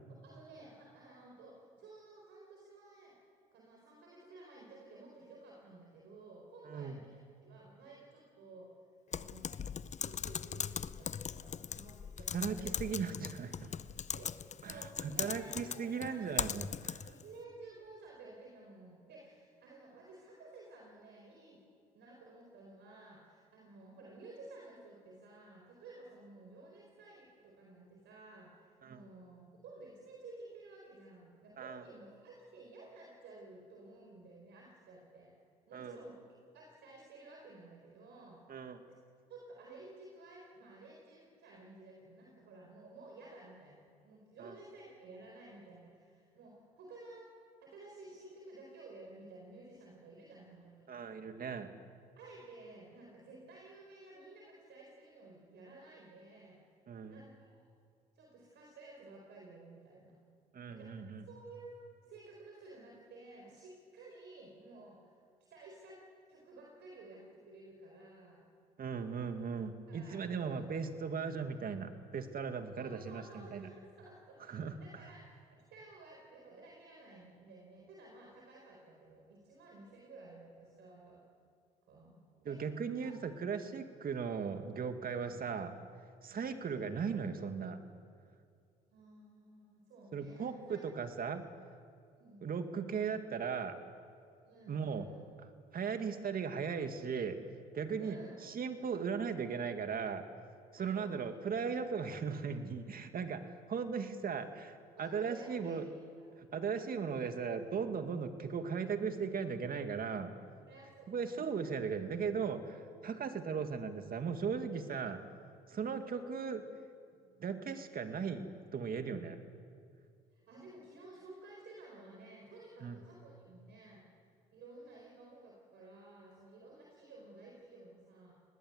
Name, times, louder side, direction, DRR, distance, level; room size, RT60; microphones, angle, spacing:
voice 1, 0.1-3.2 3.5-8.7 9.1-12.8 14.1-14.3 14.6-16.5 17.1-21.6 21.9-35.3 35.7-38.4 39.3-47.3 47.6-50.9 52.2-56.6 57.1-57.5 58.1-60.1 60.7-61.0 61.2-65.1 65.5-68.4 69.9-70.7 72.8-81.2 81.9-82.6 83.0-83.4 86.3-86.5 88.9-90.8 92.1-92.4 94.5-95.2 98.0-98.6 100.8-101.4 105.0-106.3 110.7-111.4 115.8-116.0 120.3-124.1 124.5-128.3, right 2 dB, 65° right, -1 dB, 4.4 m, -54 dB
voice 2, 6.6-7.0 12.3-13.5 14.6-17.0 28.8-29.0 31.6-31.8 35.7-35.9 38.5-38.8 44.4-44.5 50.9-51.7 56.9-57.2 60.5-61.2 68.8-73.7 74.5-74.8 82.5-85.7 86.2-87.8 90.1-91.4 92.4-93.8 94.7-95.1 95.7-97.4 97.7-100.2 100.8-103.4 103.7-105.9 106.4-110.3 111.1-115.2 115.7-116.6 117.4-118.5 118.7-119.4 122.8-123.0, right 6 dB, 50° right, 7 dB, 2.2 m, -37 dB
Typing, 9.1-17.2, left 7 dB, 40° left, 0.7 m, -40 dB
24.0 x 19.5 x 8.0 m, 2.3 s
hypercardioid pair, 55°, 19 cm